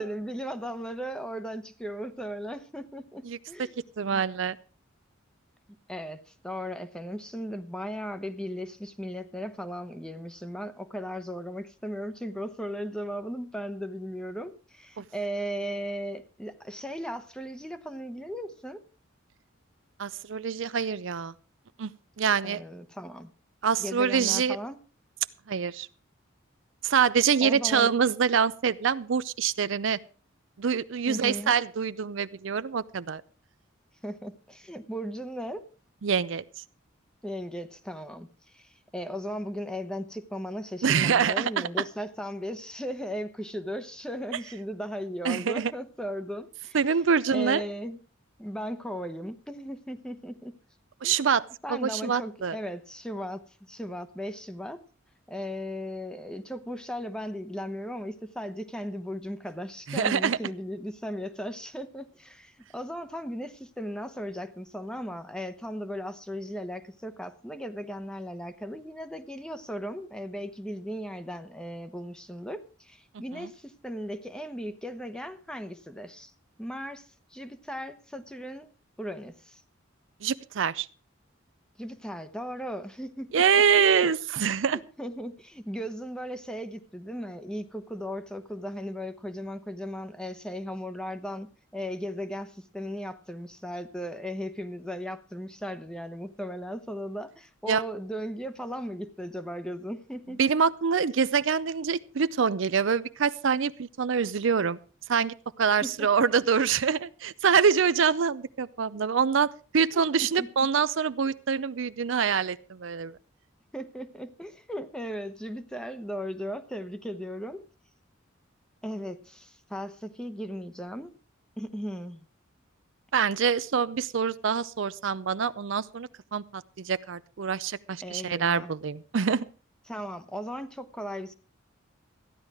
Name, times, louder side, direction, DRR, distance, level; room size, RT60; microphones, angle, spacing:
voice 1, 0.0-4.2 5.9-18.8 22.4-23.3 23.8-24.8 27.4-27.9 31.1-31.6 34.0-35.7 37.2-46.8 47.3-48.0 48.4-50.5 51.0-51.3 51.6-54.8 55.3-76.3 76.6-78.7 79.0-79.6 81.8-84.1 84.7-100.4 105.8-106.1 109.9-110.7 113.7-117.7 118.8-121.1 121.6-122.2 128.0-128.7 129.9-131.3, equal, 5° left, 10 dB, 0.9 m, -37 dB
voice 2, 4.0-4.6 15.0-15.1 20.0-21.3 21.8-21.9 22.2-22.6 23.6-24.6 25.5-25.9 26.8-30.0 30.6-33.2 36.0-36.4 40.8-41.7 45.2-45.7 46.7-47.6 51.0-51.4 51.7-52.6 59.9-60.4 73.4-73.5 80.2-80.9 83.3-84.8 97.7-97.8 100.4-104.8 105.1-113.1 123.1-129.5, right 6 dB, 70° right, 15 dB, 0.5 m, -25 dB
14.5 x 10.5 x 4.8 m, 0.38 s
head